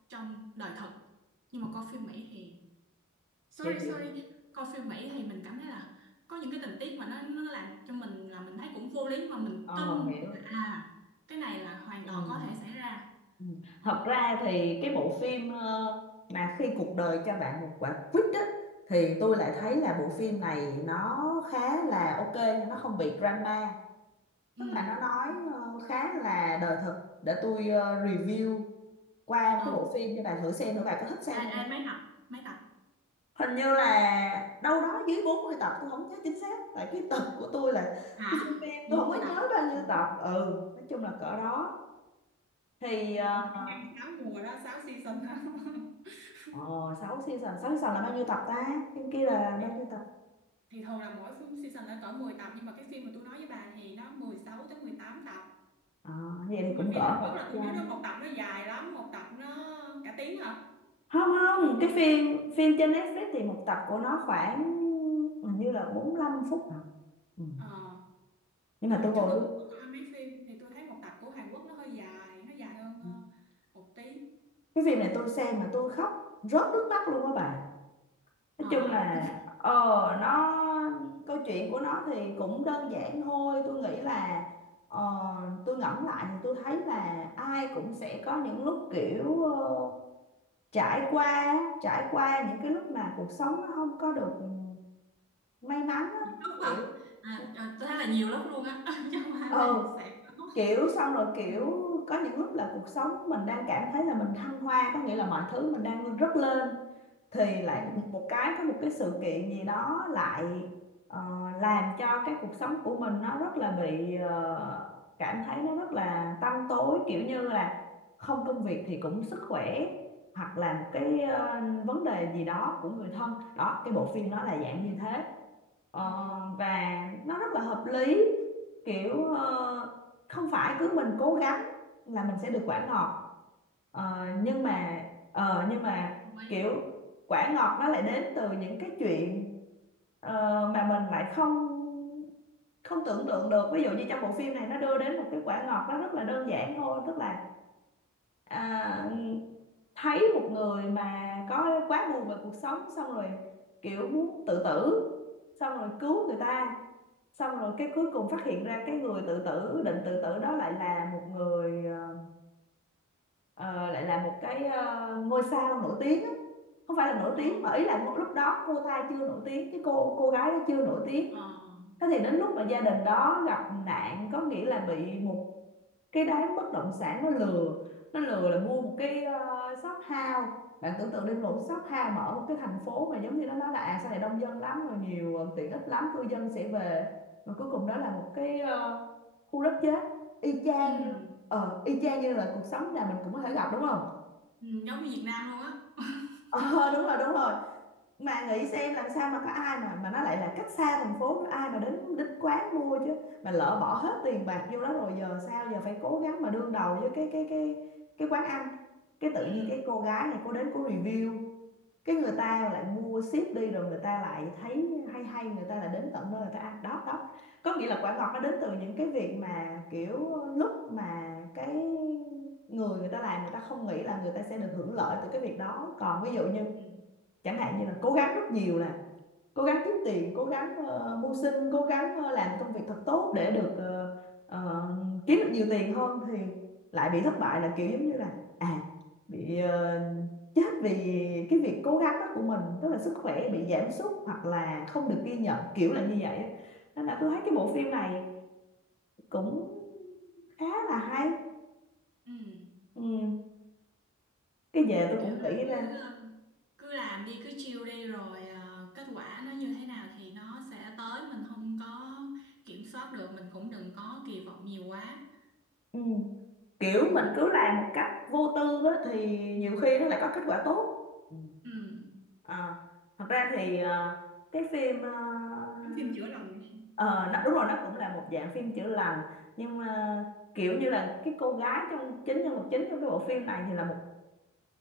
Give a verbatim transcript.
trong đời thực, nhưng mà coi phim Mỹ thì sorry yeah, sorry yeah. coi phim Mỹ thì mình cảm thấy là có những cái tình tiết mà nó nó làm cho mình là mình thấy cũng vô lý, mà mình tin oh, à cái này là hoàn toàn ừ. có thể xảy ra. Ừ. Thật ra thì cái bộ phim uh, mà Khi cuộc đời cho bạn một quả quýt á, thì tôi lại thấy là bộ phim này nó khá là ok, nó không bị drama, tức ừ. là nó nói uh, khá là đời thực. Để tôi uh, review qua ừ. cái bộ phim cho bà thử xem nữa, bà có thích xem không? À, mấy tập mấy tập hình như là đâu đó dưới bốn mươi tập, tôi không nhớ chính xác, tại cái tập của tôi là à, cái phim tôi không có nhớ bao nhiêu tập. Ừ, nói chung là cỡ đó. Thì sáu uh, mùa đó, sáu season đó. Ồ, sáu season, sáu season là bao nhiêu tập ta? Phim kia là bao nhiêu tập? Thì thường là mỗi season là cỡ mười tập, nhưng mà cái phim mà tôi nói với bà thì nó mười sáu tới mười tám tập. À, vậy thì cũng cỡ. Rất là tôi nhớ nó một tập nó dài lắm, một tập nó cả tiếng hả? Không không, cái phim phim trên Netflix thì một tập của nó khoảng hình như là bốn mươi lăm phút hả? Ừ. Ờ. Nhưng mà tôi ngồi coi mấy phim thì tôi thấy một tập của Hàn Quốc nó hơi dài, nó dài hơn ừ. một tí. Cái phim này tôi xem mà tôi khóc rớt nước mắt luôn á bà. Nói chung ờ. là ờ nó câu chuyện của nó thì cũng đơn giản thôi. Tôi nghĩ là uh, tôi ngẫm lại thì tôi thấy là ai cũng sẽ có những lúc kiểu uh, trải qua trải qua những cái lúc mà cuộc sống nó không có được may mắn á. À, tôi thấy là nhiều lúc luôn á. ừ, kiểu xong rồi kiểu có những lúc là cuộc sống mình đang cảm thấy là mình thăng hoa, có nghĩa là mọi thứ mình đang rất lên, thì lại một cái có một cái sự kiện gì đó lại uh, làm cho cái cuộc sống của mình nó rất là bị uh, cảm thấy nó rất là tăm tối, kiểu như là không công việc thì cũng sức khỏe, hoặc là một cái uh, vấn đề gì đó của người thân đó. Cái bộ phim nó là dạng như thế, uh, và nó rất là hợp lý, kiểu uh, không phải cứ mình cố gắng là mình sẽ được quả ngọt, uh, nhưng mà uh, nhưng mà kiểu quả ngọt nó lại đến từ những cái chuyện uh, mà mình lại không không tưởng tượng được. Ví dụ như trong bộ phim này nó đưa đến một cái quả ngọt nó rất là đơn giản thôi, tức là uh, thấy một người mà có quá buồn về cuộc sống, xong rồi kiểu muốn tự tử, xong rồi cứu người ta, xong rồi cái cuối cùng phát hiện ra cái người tự tử định tự tử đó lại là một người uh, uh, lại là một cái uh, ngôi sao nổi tiếng á. Không phải là nổi tiếng mà ý là một lúc đó cô ta chưa nổi tiếng, cái cô cô gái đó chưa nổi tiếng. Thế thì đến lúc mà gia đình đó gặp nạn, có nghĩa là bị một cái đám bất động sản nó lừa, nó lừa là mua một cái uh, shop house. Bạn tưởng tượng đi, một shop house mở một cái thành phố mà giống như nó nói là à sau này đông dân lắm, rồi nhiều tiện ích lắm, cư dân sẽ về, rồi cuối cùng đó là một cái uh, khu đất chết y chang ừ. ờ, y chang như là cuộc sống là mình cũng có thể gặp, đúng không? Ừ, giống như Việt Nam luôn á. ờ đúng rồi đúng rồi mà nghĩ xem làm sao mà có ai mà mà nó lại là cách xa thành phố, ai mà đến đến quán mua chứ, mà lỡ bỏ hết tiền bạc vô đó rồi giờ sao, giờ phải cố gắng mà đương đầu với cái cái cái cái quán ăn. Cái tự nhiên cái cô gái này cô đến cô review, cái người ta lại mua ship đi, rồi người ta lại thấy hay hay, người ta lại đến tận nơi người ta ăn đó đó. Có nghĩa là quả ngọt nó đến từ những cái việc mà kiểu lúc mà cái người người ta làm, người ta không nghĩ là người ta sẽ được hưởng lợi từ cái việc đó. Còn ví dụ như chẳng hạn như là cố gắng rất nhiều, là cố gắng kiếm tiền, cố gắng uh, mưu sinh, cố gắng uh, làm công việc thật tốt để được uh, uh, kiếm được nhiều tiền hơn, thì lại bị thất bại, là kiểu giống như là à bị uh, chết vì cái việc cố gắng đó của mình, tức là sức khỏe bị giảm sút hoặc là không được ghi nhận, kiểu là như vậy. Nên là tôi thấy cái bộ phim này cũng khá là hay. ừ. Ừ. Cái về tôi cũng nghĩ ra cứ làm đi, cứ chill đi, rồi uh, kết quả nó như thế nào thì nó sẽ tới, mình không có kiểm soát được, mình cũng đừng có kỳ vọng nhiều quá. ừ. Kiểu mình cứ làm một cách vô tư đó, thì nhiều khi nó lại có kết quả tốt. ừ. à, Thật ra thì uh, cái phim uh, phim chữa lành ờ uh, đúng rồi, nó cũng là một dạng phim chữa lành, nhưng mà kiểu như là cái cô gái trong chính nhân vật chính trong cái bộ phim này thì là một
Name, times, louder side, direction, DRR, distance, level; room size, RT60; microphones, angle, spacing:
voice 1, 0.1-1.0 1.5-2.6 3.5-4.2 4.5-10.9 11.3-13.1 13.8-14.0 20.4-20.5 24.6-25.0 29.6-29.8 31.3-32.0 32.3-32.6 38.2-39.4 39.7-39.9 43.1-46.6 50.7-55.5 56.7-60.7 61.5-61.7 67.6-68.0 68.9-69.4 69.8-73.3 73.7-74.3 78.6-79.2 96.2-100.6 101.5-101.7 107.7-108.0 124.8-125.0 126.0-126.4 134.6-134.8 136.2-136.6 167.3-167.7 171.3-172.0 190.8-191.3 194.6-196.4 198.4-198.7 209.4-209.8 226.7-227.1 243.4-243.8 247.0-247.4 252.2-252.8 255.2-256.3 256.8-265.2 267.0-267.3 269.5-269.8 271.6-272.2 275.8-276.9, right 1 dB, 55° right, 0 dB, 1.0 m, -40 dB
voice 2, 3.6-4.0 9.7-10.3 12.0-12.5 13.4-16.0 16.3-18.5 18.9-23.7 24.6-26.9 27.2-28.6 29.3-31.6 33.4-38.2 38.6-40.6 40.9-41.7 42.8-43.7 46.5-50.0 56.0-57.8 61.1-66.8 67.4-67.6 68.8-69.5 73.0-73.1 74.8-76.1 76.4-77.6 78.7-79.3 79.6-84.4 84.9-89.9 90.7-94.8 95.6-96.3 96.6-96.8 97.4-97.5 99.5-99.8 100.6-106.7 107.3-110.6 111.1-114.9 115.2-117.7 118.2-119.9 120.3-125.2 125.9-128.3 128.9-129.9 130.3-131.7 132.1-133.1 133.9-135.0 135.3-136.1 136.5-136.8 137.3-139.5 140.2-142.3 142.8-147.4 148.5-149.4 150.0-153.4 153.8-155.0 155.6-156.7 157.4-162.3 163.6-166.3 166.9-171.3 172.0-175.4 176.1-177.8 178.1-180.5 180.8-187.1 187.5-189.0 189.5-190.0 190.4-191.0 191.5-194.0 196.5-197.6 198.2-203.2 203.4-207.8 208.2-208.7 209.2-211.4 212.1-217.2 217.6-226.7 227.4-229.0 229.6-234.1 234.5-236.5 236.9-238.3 238.6-238.8 239.3-240.3 240.6-246.5 247.0-248.2 249.3-251.4 253.0-253.4 254.7-255.9 265.9-266.3 266.8-270.9 271.3-271.5 272.5-272.8 273.2-274.1 274.5-276.1 277.0-279.2 279.6-280.3 280.5-283.9, left 1 dB, 30° left, 2 dB, 0.7 m, -30 dB
7.7 x 7.2 x 2.7 m, 1.0 s
head